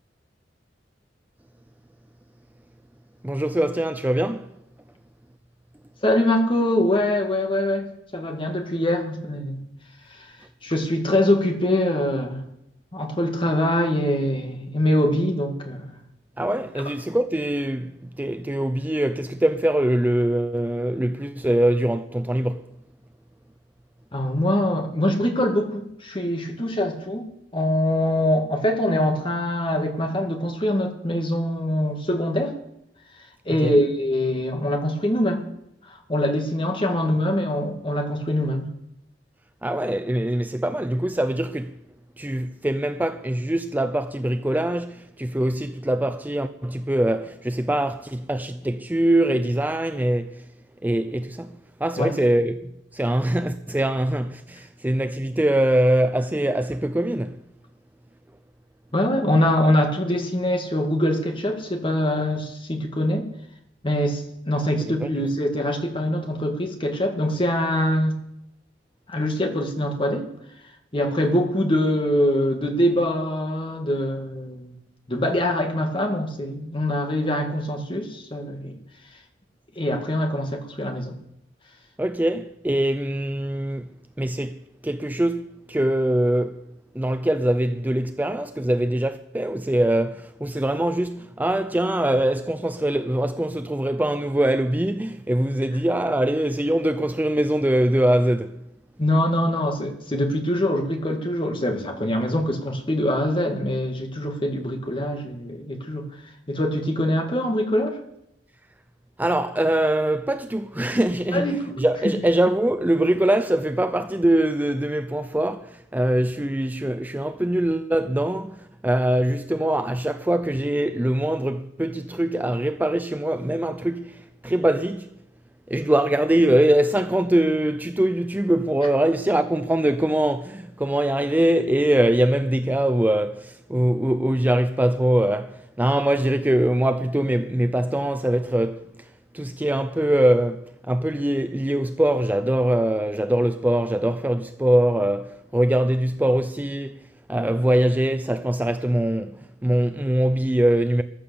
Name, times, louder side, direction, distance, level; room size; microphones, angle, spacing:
voice 1, 3.2-4.5 16.4-22.6 33.5-33.7 39.6-41.8 42.2-50.4 50.8-51.5 51.8-57.4 64.8-65.1 82.0-83.9 84.2-86.6 86.9-98.6 109.2-125.1 125.7-139.1 139.3-151.0, right 1 dB, 10° right, 0.5 m, -23 dB
voice 2, 6.0-9.6 10.1-10.3 10.6-12.4 12.9-15.9 24.1-32.6 33.5-35.5 35.9-38.7 52.0-52.1 58.9-63.3 63.8-68.1 69.1-70.3 70.9-74.7 75.1-78.8 79.8-81.2 99.0-106.1 106.5-108.0 111.3-111.8, left 1 dB, 30° left, 2.1 m, -23 dB
14.5 x 11.5 x 7.0 m
head